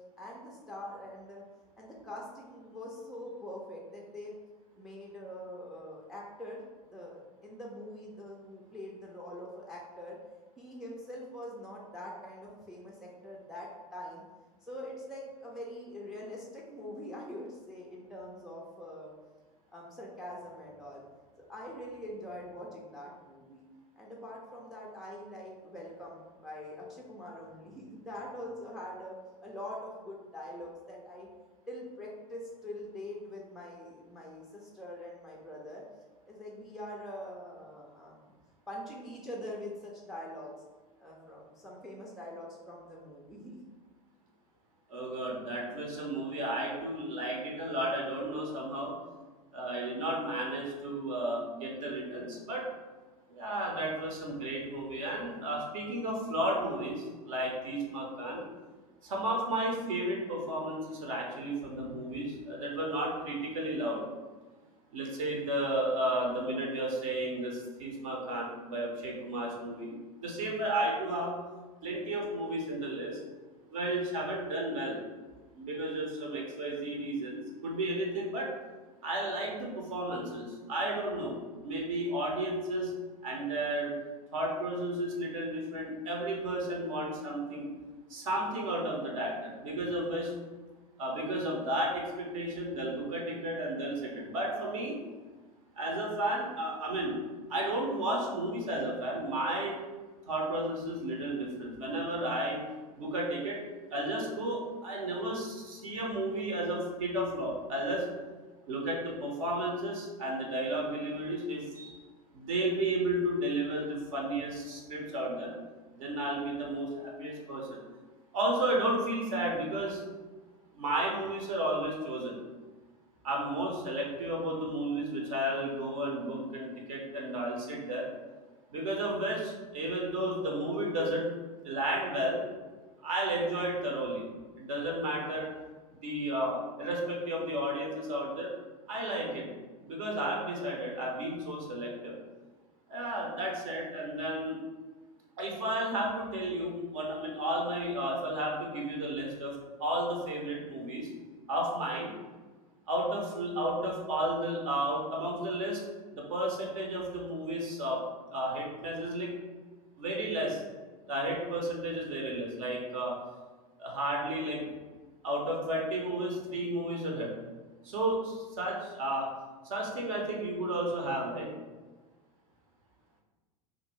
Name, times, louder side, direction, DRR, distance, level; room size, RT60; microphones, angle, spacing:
voice 1, 0.2-1.4 1.8-4.3 4.8-10.2 10.6-14.2 14.6-19.1 19.7-21.0 21.4-23.6 24.0-29.2 29.4-31.3 31.7-35.8 36.3-38.3 38.7-40.5 41.0-43.6, left 1 dB, ahead, -3 dB, 0.4 m, -44 dB
voice 2, 44.9-49.0 49.5-52.6 53.3-58.4 59.0-64.0 64.9-69.9 70.2-71.4 71.8-73.2 73.7-75.0 75.5-78.5 79.0-81.4 81.6-82.9 83.2-83.9 84.3-87.7 88.1-90.3 91.0-95.0 95.8-97.2 97.5-99.7 100.3-102.6 103.0-103.6 103.9-108.1 108.7-112.0 112.3-115.5 116.0-117.8 118.3-120.0 120.7-122.4 123.2-128.1 128.7-131.3 131.6-132.4 133.0-134.2 134.6-135.5 136.0-138.5 138.9-139.5 139.9-142.2 142.9-144.6 145.4-149.5 149.8-151.1 151.5-152.1 152.9-155.8 156.1-158.0 158.3-159.3 160.0-160.6 161.1-163.1 163.8-164.7 165.2-167.3 167.8-169.3 169.6-171.5, right 1 dB, 60° right, -1 dB, 0.7 m, -33 dB
2.6 x 2.6 x 2.9 m, 1.3 s
figure-of-eight pair, 85°, 20 cm